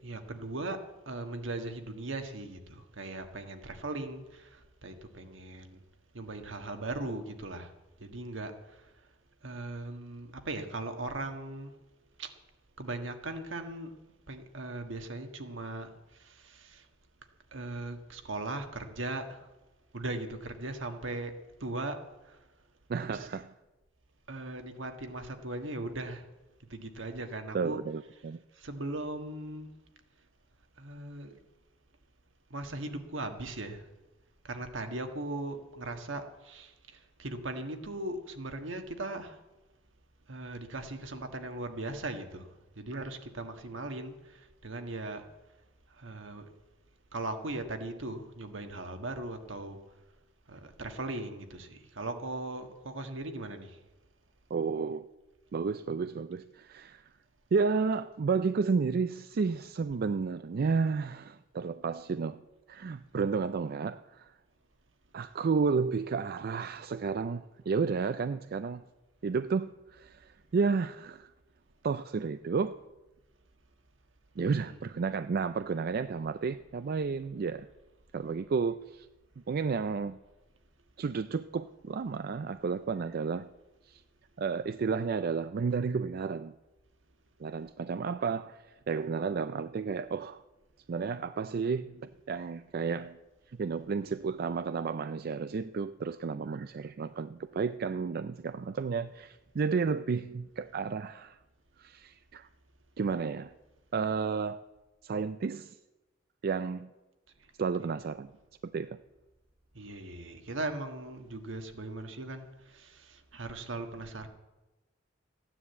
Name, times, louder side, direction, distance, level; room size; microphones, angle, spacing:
voice 1, 0.0-5.8 6.1-7.7 8.0-8.8 9.4-11.7 12.2-12.3 12.8-14.0 14.3-16.9 17.5-19.5 19.9-21.3 21.6-22.4 23.0-23.3 24.3-26.3 26.7-27.8 28.1-28.2 28.5-29.7 30.8-31.4 32.5-33.8 34.4-39.4 40.3-42.5 42.7-45.3 45.9-46.4 47.1-49.8 50.5-53.8 74.4-74.8 107.7-108.0 109.7-114.3, right 2 dB, 75° right, 1.6 m, -39 dB
voice 2, 22.9-23.5 27.5-28.4 54.5-55.1 55.5-57.0 57.5-64.3 65.1-68.8 69.2-71.3 71.8-72.8 74.4-77.7 78.1-79.1 79.5-80.2 81.0-83.5 83.9-84.0 84.4-86.5 87.4-90.4 90.9-93.2 93.6-101.4 101.8-102.5 103.0-103.5 103.9-104.6 105.0-105.8 106.4-106.9 107.6-108.3 108.6-109.0, right 5 dB, 50° right, 0.4 m, -32 dB
14.5 x 9.9 x 8.1 m
head